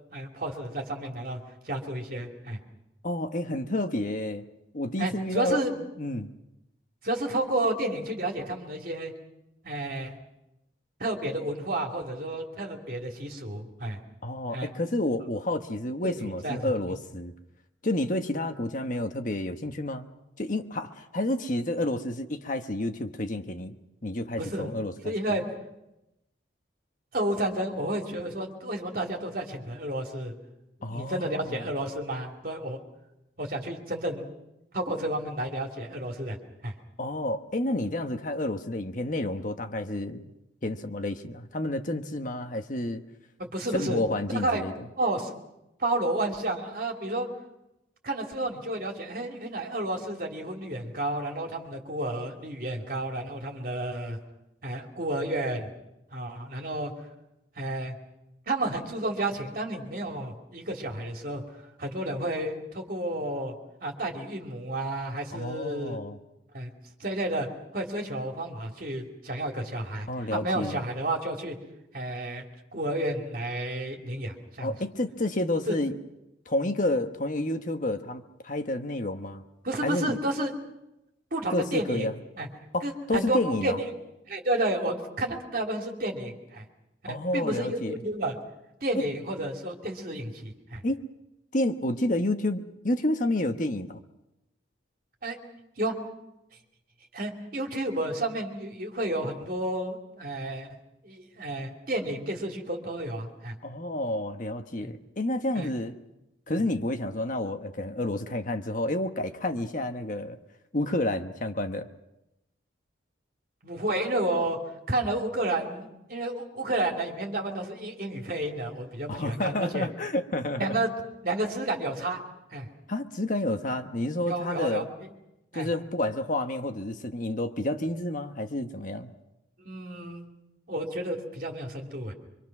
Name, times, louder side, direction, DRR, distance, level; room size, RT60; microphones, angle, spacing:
voice 1, 0.1-1.4 1.7-2.6 5.0-5.7 7.0-9.1 9.6-10.2 11.0-14.0 14.5-14.7 16.0-16.7 24.4-24.7 25.0-25.4 27.1-30.3 30.9-32.8 33.4-34.3 34.7-36.4 36.6-36.7 43.4-44.0 44.3-44.6 45.0-45.3 45.8-47.3 48.0-54.2 54.6-55.7 56.1-56.9 57.6-58.0 58.5-61.4 61.8-63.5 63.8-66.0 66.5-66.7 67.0-67.5 67.7-71.6 71.9-72.4 72.7-74.7 75.7-75.8 79.6-80.5 81.3-82.1 82.4-82.5 82.8-83.9 84.3-86.7 87.0-88.3 88.8-90.8 95.2-95.4 95.8-95.9 97.1-100.7 101.0-103.5 104.8-104.9 105.5-105.7 106.5-106.6 113.6-114.6 114.9-119.9 120.6-120.9 121.2-122.2 122.5-122.7 124.2-125.1 125.5-125.7 129.6-130.3 130.7-132.1, right 1 dB, 50° right, 2 dB, 3.0 m, -31 dB
voice 2, 3.0-4.4 4.7-5.6 6.0-6.3 14.2-17.3 17.8-20.1 20.4-23.8 24.0-25.1 30.8-31.6 37.0-40.3 40.6-43.0 43.7-44.7 65.3-66.2 70.1-70.7 74.6-75.9 76.5-79.4 79.8-80.2 81.5-82.1 82.7-83.8 87.1-87.9 88.9-89.0 90.8-91.1 91.5-94.0 103.6-106.0 106.5-110.4 110.7-111.9 119.1-120.8 122.9-124.9 125.5-129.1, left 1 dB, 45° left, 7 dB, 1.2 m, -30 dB
25.5 x 25.0 x 6.1 m, 0.90 s
head